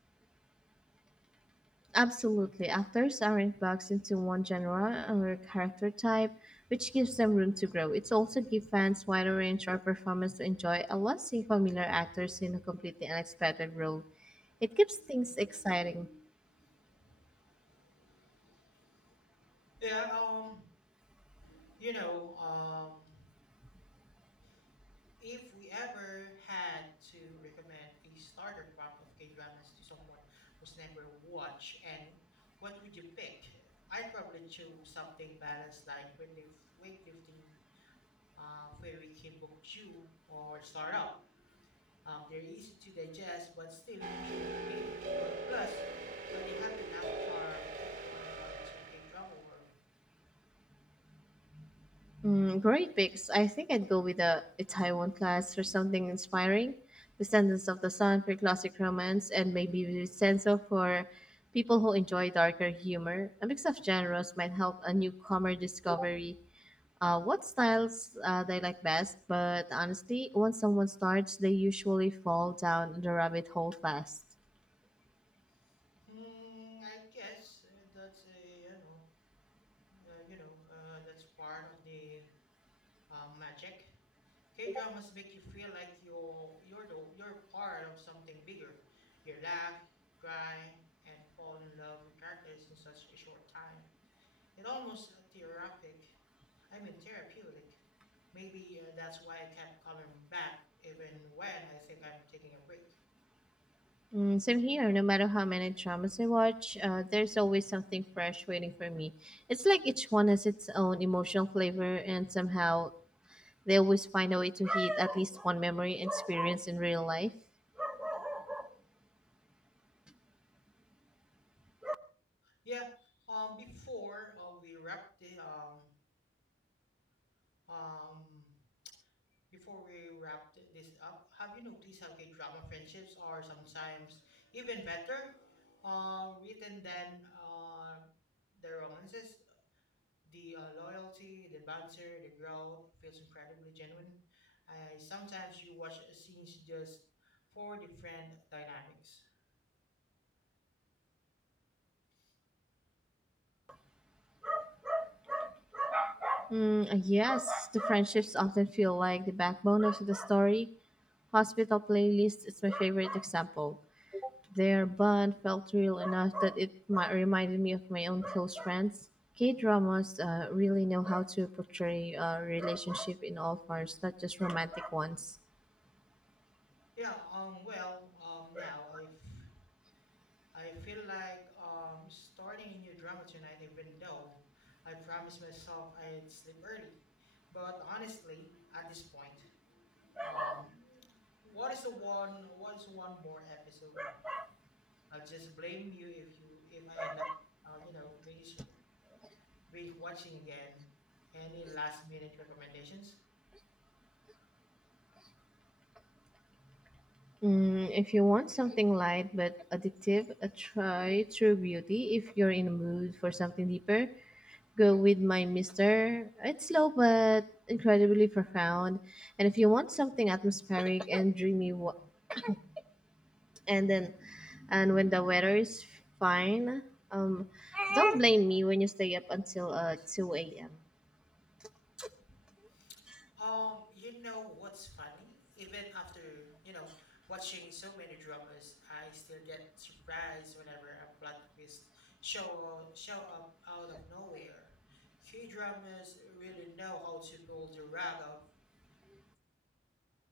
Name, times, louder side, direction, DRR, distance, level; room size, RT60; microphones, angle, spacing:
voice 1, 1.9-14.3 14.8-16.1 51.5-51.7 52.2-54.4 54.7-61.3 61.5-66.3 67.0-74.0 104.1-112.9 113.3-117.3 117.8-118.7 121.8-122.0 154.4-160.7 161.3-163.7 164.1-168.9 169.4-175.4 178.6-178.7 190.2-190.6 193.9-194.5 197.0-197.3 207.4-214.1 214.4-221.9 222.3-222.6 223.7-226.8 227.1-230.8 232.0-232.1 233.1-233.2, equal, 5° right, 6 dB, 0.6 m, -31 dB
voice 2, 15.1-16.2 16.7-17.2 17.7-19.1 19.7-20.6 21.4-23.2 24.4-24.6 25.2-28.9 29.2-32.2 32.6-37.9 38.3-41.6 42.0-49.7 76.0-79.0 79.9-82.3 83.1-83.9 84.5-89.8 90.2-90.8 91.0-93.8 94.6-96.1 96.7-97.6 98.3-100.5 100.8-102.8 122.6-125.9 127.7-128.5 129.6-138.1 138.5-139.4 140.3-147.0 147.2-149.2 177.0-179.5 180.5-186.9 187.2-191.2 191.4-194.1 195.1-197.3 197.6-198.7 199.3-199.4 199.7-200.8 201.3-203.1 232.7-233.0 233.4-248.4, left 2 dB, 85° left, 4 dB, 7.8 m, -46 dB
sound 1, 44.0-49.3, right 2 dB, 45° right, 1.2 m, -41 dB
24.0 x 15.5 x 2.7 m, 0.38 s
head